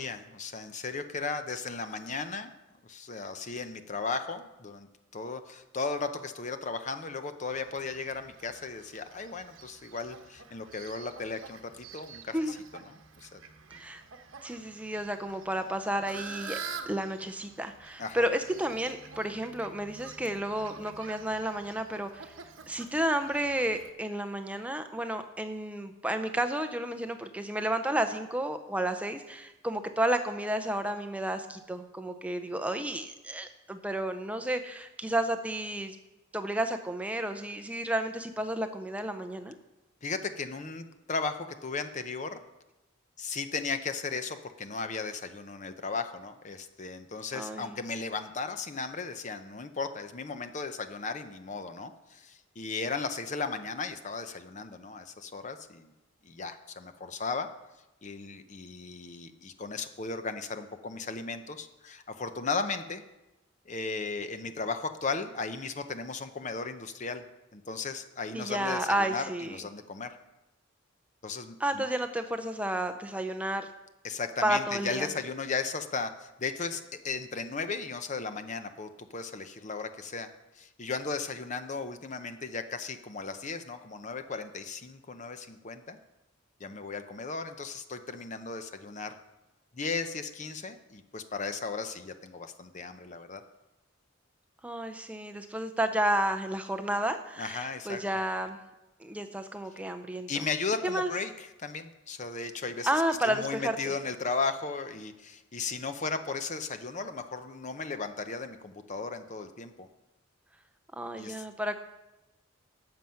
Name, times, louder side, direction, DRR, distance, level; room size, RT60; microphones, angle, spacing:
voice 1, 0.0-2.5 2.8-4.9 5.1-13.4 13.7-13.8 18.0-18.3 40.0-42.4 43.2-55.9 56.2-57.5 58.0-63.0 63.7-67.2 67.5-70.1 71.2-71.9 74.0-80.3 80.6-86.0 86.6-89.1 89.7-93.4 97.4-98.0 100.3-109.9 111.2-111.4, left 4 dB, 35° left, 9 dB, 0.7 m, -36 dB
Fowl, 7.5-23.9, right 5 dB, 85° right, 1.1 m, -47 dB
voice 2, 14.4-16.6 16.9-22.3 22.7-36.0 36.3-39.5 47.3-47.8 68.3-69.6 71.6-73.7 74.4-75.1 94.6-98.6 99.0-100.3 100.8-101.1 102.8-103.9 111.0-111.8, right 1 dB, 5° right, 8 dB, 0.5 m, -31 dB
13.0 x 7.7 x 5.7 m, 0.99 s
head